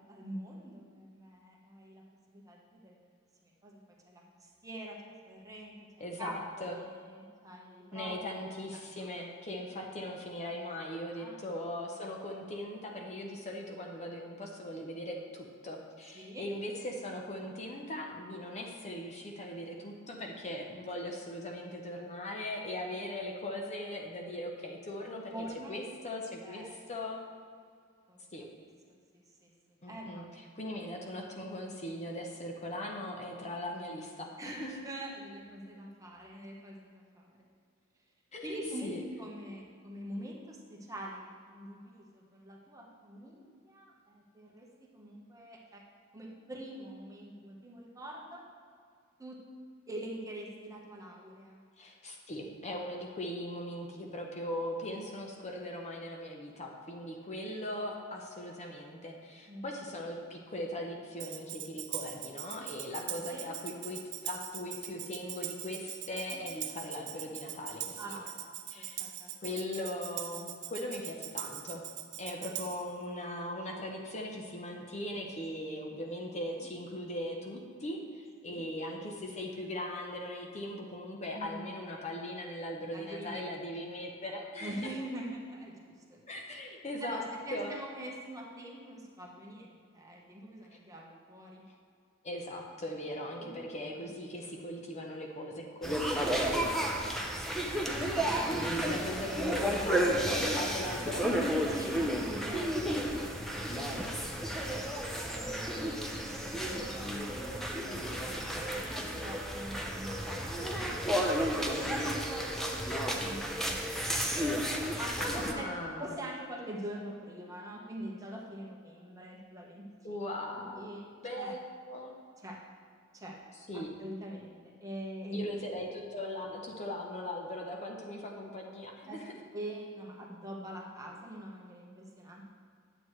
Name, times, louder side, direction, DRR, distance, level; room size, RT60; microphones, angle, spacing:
voice 1, 0.1-2.0 2.3-2.9 3.4-6.8 7.1-8.2 8.4-9.1 11.2-11.4 16.1-16.4 25.3-25.8 26.4-26.8 28.1-28.5 29.1-29.5 29.9-30.3 34.4-37.3 38.4-38.9 39.2-44.7 44.9-45.8 46.1-48.4 49.2-49.4 49.9-51.6 59.5-59.6 62.6-62.7 63.3-63.8 66.3-66.4 68.0-69.6 76.6-76.7 78.4-78.7 81.3-82.0 82.9-83.4 84.6-86.2 87.0-91.6 93.4-93.7 94.0-94.1 101.7-102.0 102.4-106.0 106.6-114.5 115.0-115.7 116.0-119.8 120.5-121.0 121.4-121.5 122.4-122.6 123.1-123.4 123.7-125.4 129.1-129.2 129.5-132.4, right 1 dB, 15° right, -2 dB, 1.1 m, -45 dB
voice 2, 6.0-6.8 7.9-25.3 25.7-27.2 28.3-28.5 29.8-30.2 30.5-34.7 38.3-38.6 38.8-39.0 51.8-68.0 68.7-69.0 69.4-71.8 72.2-84.9 86.3-87.7 92.2-96.5 98.4-101.3 115.2-116.1 120.0-120.8 121.2-121.6 121.9-122.1 123.7-123.9 125.3-129.3, left 1 dB, 35° left, 1 dB, 0.8 m, -39 dB
Tambourine, 61.2-72.9, right 12 dB, 55° right, 0.5 m, -41 dB
sound 1, 95.8-115.5, equal, ahead, 0.7 m, -32 dB
9.4 x 7.9 x 3.2 m, 2.1 s
head